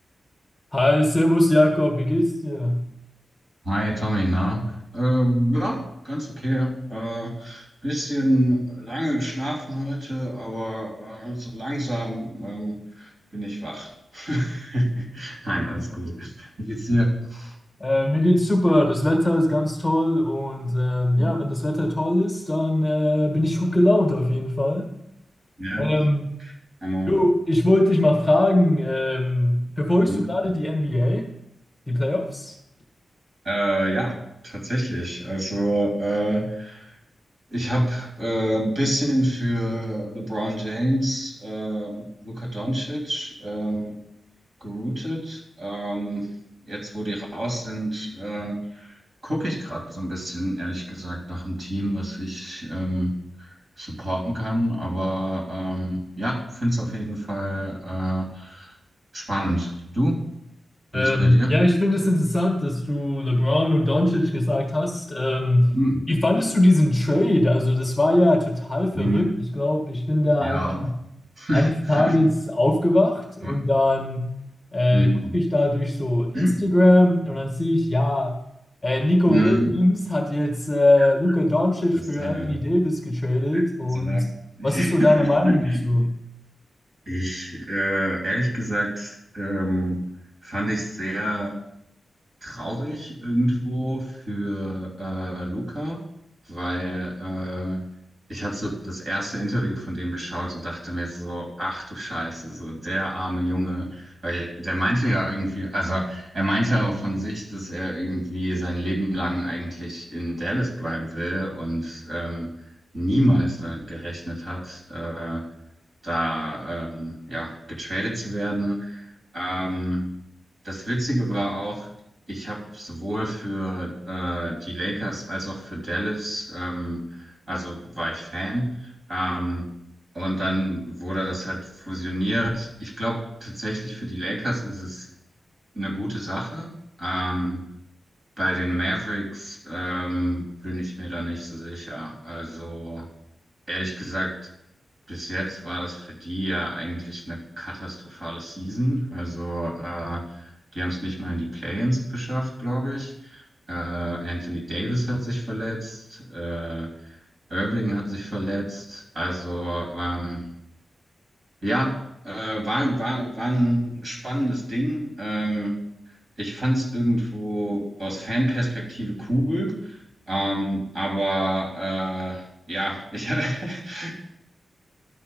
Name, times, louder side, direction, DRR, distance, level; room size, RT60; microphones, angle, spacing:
voice 1, 0.7-2.8 16.1-16.2 17.8-24.9 25.8-26.3 27.1-31.2 31.9-32.5 60.9-65.7 66.1-69.2 69.5-70.6 71.5-74.3 74.7-78.4 78.8-84.3 84.6-86.1, left 1 dB, 15° left, 1 dB, 1.4 m, -21 dB
voice 2, 3.6-17.5 21.2-21.3 25.6-25.9 26.4-26.5 26.8-27.1 30.1-30.3 33.4-34.2 34.4-36.9 37.5-44.0 44.6-46.3 46.6-53.5 53.8-58.7 59.1-60.2 60.9-61.5 65.7-66.0 68.9-69.3 70.4-70.9 71.4-72.2 73.4-73.6 74.9-75.4 76.3-76.7 79.3-79.8 81.0-81.1 82.2-82.7 83.5-83.6 83.9-84.3 84.6-85.8 87.1-90.1 90.4-91.6 92.4-96.0 96.5-97.8 98.3-112.5 112.9-115.4 116.0-119.1 119.3-120.1 120.6-121.9 122.3-129.7 130.1-135.1 135.7-136.7 137.0-137.6 138.4-143.1 143.7-144.3 145.1-153.4 153.7-157.2 157.5-160.5 161.6-165.7 166.4-174.1, equal, 45° right, -2 dB, 2.8 m, -27 dB
12.0 x 4.2 x 5.5 m, 0.81 s
wide cardioid pair, 110°, 0 cm